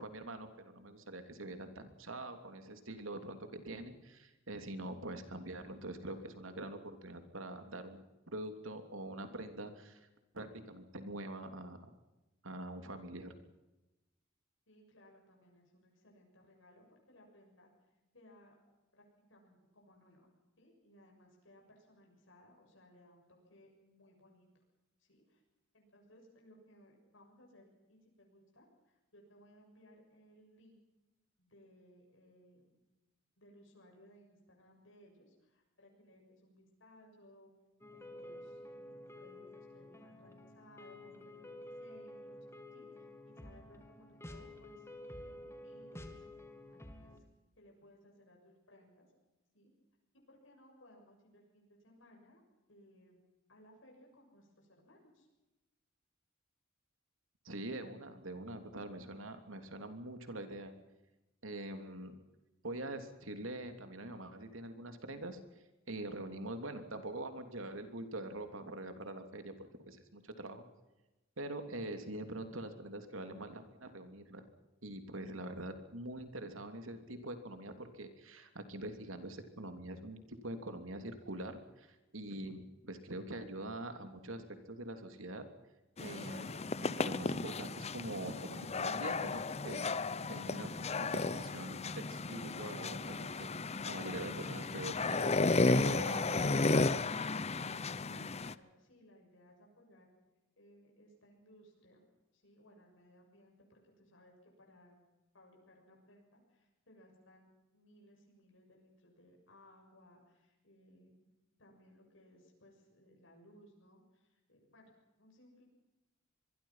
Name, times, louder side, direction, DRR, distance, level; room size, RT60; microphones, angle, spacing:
voice 1, 0.0-8.0 8.3-10.1 10.3-11.9 12.4-13.3 57.4-60.7 61.4-62.1 62.6-65.4 65.9-70.6 71.4-74.5 74.8-85.4 86.0-89.8 90.3-93.5 93.9-97.0, right 1 dB, 85° right, 7 dB, 3.1 m, -44 dB
voice 2, 14.7-17.7 18.1-18.6 18.9-24.5 25.0-25.4 25.7-30.8 31.4-32.8 33.4-37.5 37.9-41.5 41.8-42.5 42.7-44.9 45.2-46.3 46.6-47.2 47.6-49.1 49.5-49.7 50.1-52.4 52.7-55.3 98.1-100.1 100.6-102.1 102.3-105.0 105.3-111.3 111.6-114.9 115.2-115.6, left 1 dB, 70° left, 0 dB, 7.1 m, -62 dB
sound 1, 37.8-47.2, left 1 dB, 15° left, 2.7 m, -51 dB
sound 2, 86.0-98.5, left 3 dB, 30° left, 0.7 m, -34 dB
25.5 x 22.5 x 5.8 m, 1.0 s
head